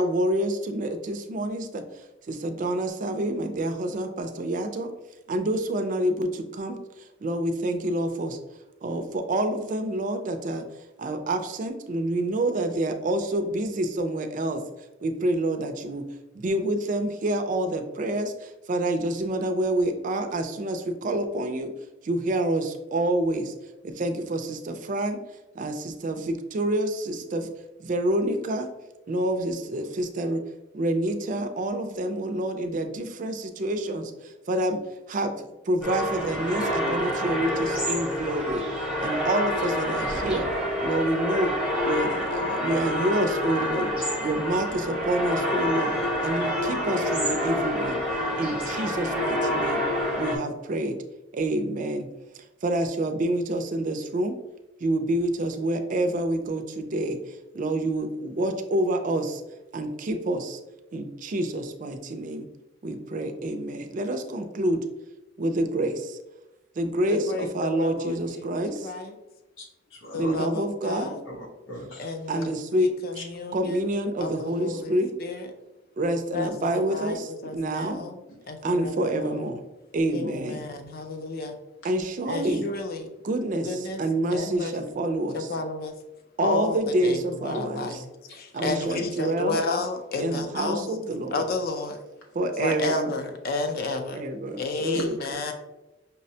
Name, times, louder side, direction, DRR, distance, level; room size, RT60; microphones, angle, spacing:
voice 1, 0.0-2.0 2.3-4.9 5.3-8.4 8.8-10.6 11.0-14.6 15.0-16.0 16.3-21.7 22.0-23.5 23.8-25.2 25.5-27.5 27.8-28.7 29.1-30.4 30.7-34.8 35.1-38.6 39.0-40.5 40.8-41.5 41.8-43.9 44.2-45.9 46.2-48.0 48.4-49.8 50.2-51.0 51.3-52.1 52.6-54.4 54.8-59.4 59.7-60.6 60.9-62.5 62.8-64.8 65.4-66.2 66.8-68.9 70.1-71.1 72.3-73.2 73.5-75.1 76.0-78.1 78.6-79.6 79.9-80.6 81.8-82.7 83.2-85.5 86.4-88.0 88.5-89.6 90.2-91.4 92.3-93.1 94.1-95.4, right 1 dB, 40° right, 6 dB, 0.4 m, -27 dB
sound 1, 35.8-50.4, left 1 dB, 5° right, 0.6 m, -27 dB
voice 2, 67.1-69.2 70.1-71.2 72.0-73.8 74.2-75.5 76.3-78.2 78.5-79.5 80.1-81.6 82.3-83.1 83.6-84.0 84.3-85.0 85.3-85.9 86.4-90.9 91.3-92.0 92.6-94.2 94.6-95.5, left 3 dB, 50° left, 5 dB, 0.4 m, -32 dB
voice 3, 69.9-70.3 71.3-72.1 73.2-73.3 94.9-95.0, left 1 dB, 90° left, -1 dB, 0.7 m, -39 dB
5.5 x 2.1 x 2.7 m, 1.0 s
head